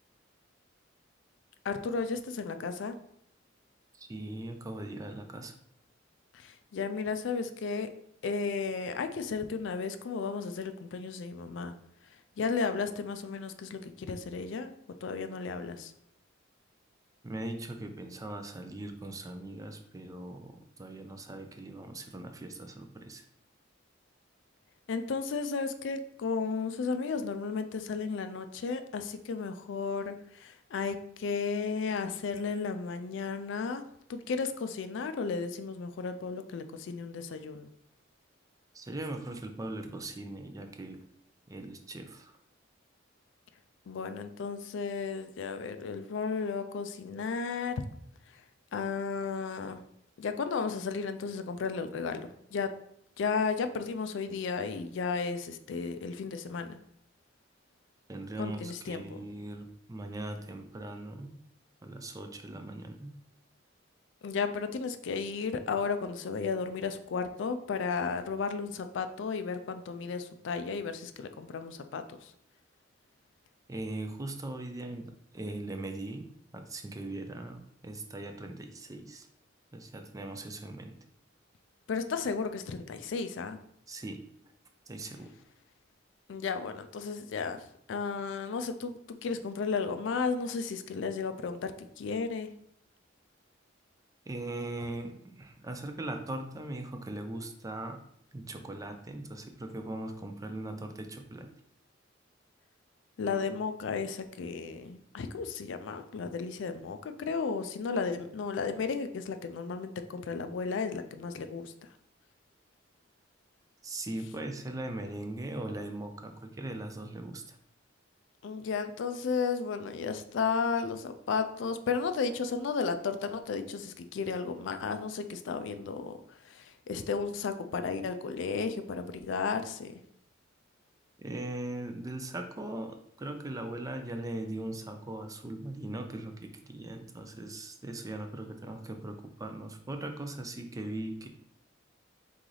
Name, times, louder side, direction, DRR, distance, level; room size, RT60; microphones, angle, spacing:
voice 1, 1.6-3.0 6.3-7.9 8.2-11.7 12.4-14.7 15.0-15.9 24.9-33.8 34.1-37.7 43.9-47.8 48.7-49.8 50.2-52.7 53.2-56.8 58.4-59.2 64.2-72.3 81.9-83.6 86.3-92.5 103.2-111.7 118.4-126.1 126.4-129.9, left 5 dB, 65° left, 9 dB, 0.4 m, -34 dB
voice 2, 3.9-5.5 17.2-23.3 38.7-41.0 41.5-42.3 58.1-61.4 61.8-63.1 73.7-79.3 79.7-80.9 83.9-84.2 84.9-85.3 94.3-98.0 98.3-101.5 113.8-117.6 131.2-141.3, right 1 dB, 20° right, 5 dB, 0.4 m, -40 dB
3.9 x 3.8 x 3.1 m, 0.71 s
head